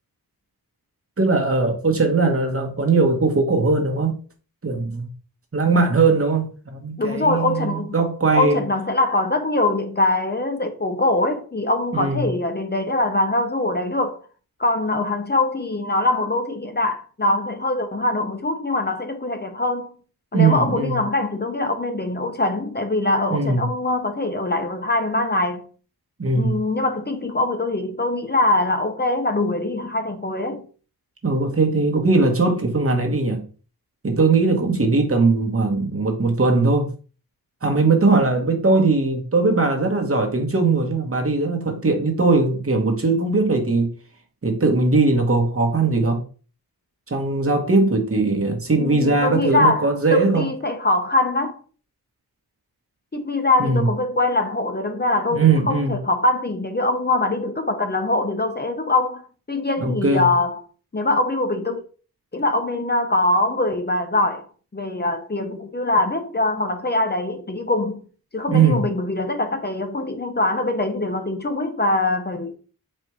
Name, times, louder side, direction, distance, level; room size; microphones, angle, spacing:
voice 1, 1.2-4.2 4.6-5.1 5.5-8.6 11.9-12.3 20.3-21.0 23.3-23.6 26.2-26.6 31.2-33.4 34.0-36.9 37.6-43.9 44.4-46.2 47.1-50.5 53.6-53.9 55.3-55.9 59.8-60.3 68.5-68.8, right 3 dB, 35° right, 1.2 m, -20 dB
voice 2, 7.0-7.9 8.3-14.2 14.6-19.9 20.3-25.7 26.3-30.6 48.8-51.6 53.1-60.6 60.9-61.8 62.3-64.5 64.7-68.0 68.3-72.6, left 2 dB, 25° left, 0.6 m, -23 dB
4.4 x 2.5 x 4.6 m
wide cardioid pair, 75°, 37 cm